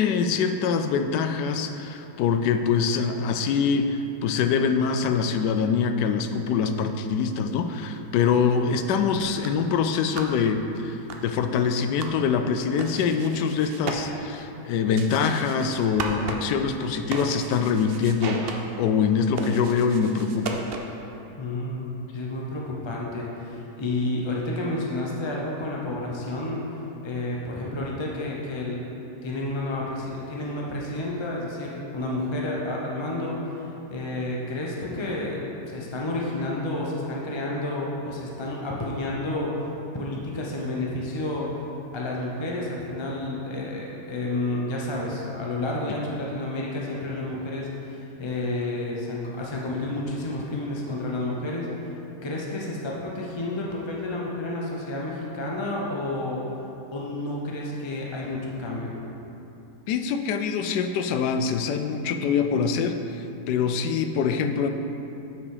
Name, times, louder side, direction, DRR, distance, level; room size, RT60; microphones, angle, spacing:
voice 1, 0.0-11.0 11.2-20.6 59.9-64.7, left 6 dB, 80° left, 7 dB, 1.2 m, -24 dB
Snap Clap Rumble, 9.2-21.1, right 3 dB, 70° right, 0.5 m, -37 dB
voice 2, 21.4-26.6 27.0-28.9 29.2-39.7 39.9-41.5 41.9-52.0 52.2-56.4 56.9-59.0, left 2 dB, 30° left, -3 dB, 0.5 m, -30 dB
7.8 x 6.1 x 4.9 m, 2.9 s
omnidirectional pair, 1.8 m